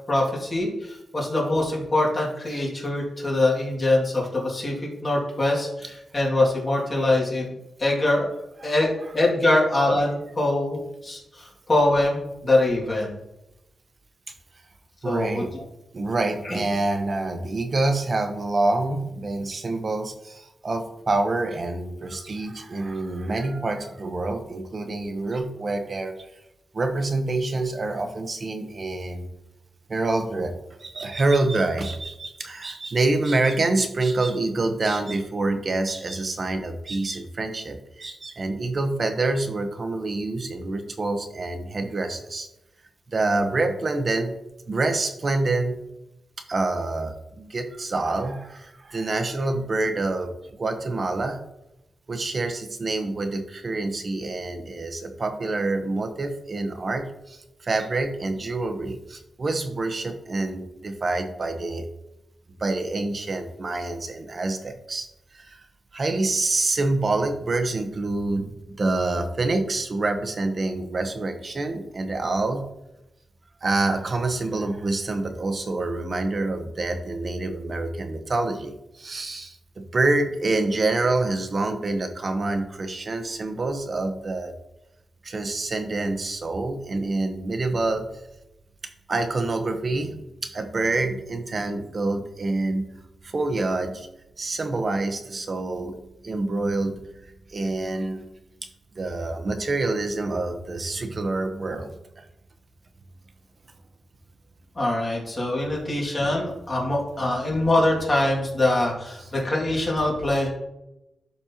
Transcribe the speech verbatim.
prophecy, was the most important creature to the Indians of the Pacific Northwest and was immortalized in Edgar, Ed- Edgar Allan Poe's poem The Raven. So, Right, would you- right. And uh, the eagles have long been symbols of power and prestige in many parts of the world, including Europe, where their representations are often seen in heraldry. heraldry. Native Americans sprinkled eagle down before guests as a sign of peace and friendship, and eagle feathers were commonly used in rituals and headdresses. The resplendent, resplendent uh, Quetzal, the national bird of Guatemala, which shares its name with the currency and is a popular motif in art, fabric, and jewelry, was worshipped and deified by the by the ancient Mayans and Aztecs. Highly symbolic birds include the phoenix, representing resurrection, and the owl, uh, a common symbol of wisdom but also a reminder of death in Native American mythology. The bird in general has long been a common Christian symbol of the transcendent soul, and in medieval iconography, a bird entangled in foliage symbolized the soul embroiled in the materialism of the secular world. Alright, so in addition, uh, mo- uh, in modern times, the recreational pleasure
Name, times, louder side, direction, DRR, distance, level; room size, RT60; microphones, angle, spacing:
voice 1, 0.1-4.7 5.0-8.3 8.6-13.2 15.0-15.6 16.4-16.6 104.8-110.5, left 2 dB, 35° left, -4 dB, 2.2 m, -23 dB
voice 2, 15.0-15.5 15.9-26.1 26.7-29.3 29.9-42.5 43.1-44.3 44.7-45.8 46.5-50.3 50.6-51.4 52.1-61.8 62.6-65.1 65.3-65.6 65.9-72.7 73.6-84.5 85.2-88.2 89.1-90.2 90.4-92.9 93.2-94.1 94.4-95.9 96.2-97.0 97.5-98.3 99.0-102.3, right 2 dB, 40° right, 6 dB, 1.0 m, -26 dB
12.0 x 4.3 x 2.9 m, 0.89 s
wide cardioid pair, 105°, 0 cm